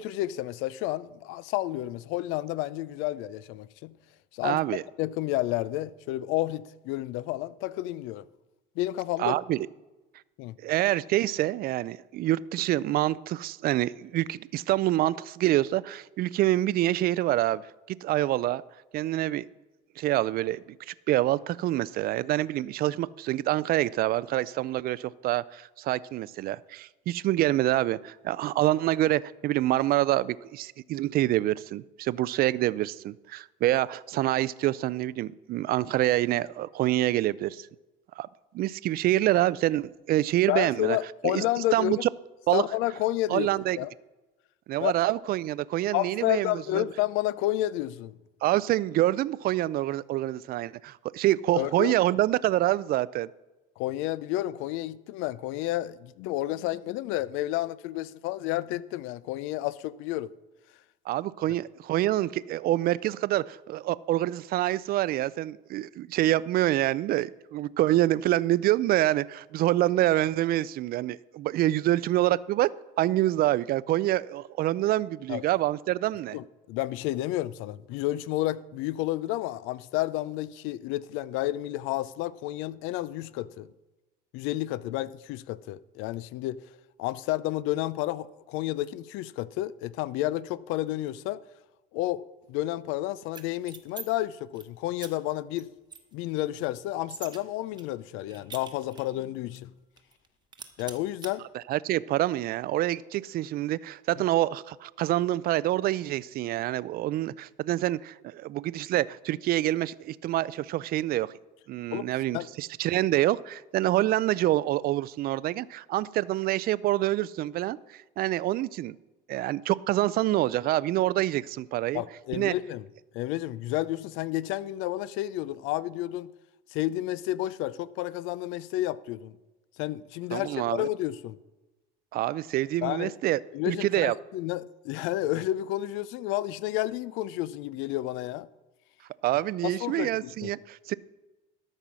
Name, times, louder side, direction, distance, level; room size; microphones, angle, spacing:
voice 1, 0.0-3.9 4.3-4.6 5.0-8.2 8.8-9.4 10.4-10.6 40.5-42.1 42.5-43.9 44.8-44.9 45.9-48.1 51.5-51.9 53.8-60.3 75.3-75.4 76.3-83.7 84.3-86.6 87.0-91.4 91.9-92.2 92.5-95.7 96.1-99.7 100.8-101.4 104.2-104.3 111.9-112.5 121.9-122.8 123.1-126.3 126.7-129.4 129.8-131.4 132.8-133.1 133.5-138.5 139.6-140.5, left 15 dB, 70° left, 0.5 m, -31 dB
voice 2, 4.4-4.8 9.2-9.6 10.6-18.6 18.9-19.5 20.0-37.7 38.2-38.3 38.5-41.0 41.2-41.4 41.7-42.0 42.5-42.6 43.3-43.8 44.7-46.8 48.4-53.3 61.1-72.7 73.0-76.4 101.5-111.3 111.7-119.0 119.3-122.0 122.3-122.5 130.3-130.9 132.1-133.4 133.7-134.1 139.2-140.9, right 15 dB, 45° right, 0.4 m, -26 dB
sound 1, 93.3-94.1 94.4-94.6 95.0-95.1 95.5-95.6 95.9-97.4 97.8-99.2 99.6-99.7 100.0-100.3 100.5-101.3, right 5 dB, 20° right, 1.0 m, -44 dB
13.0 x 5.5 x 6.1 m
cardioid pair, 115°, 21 cm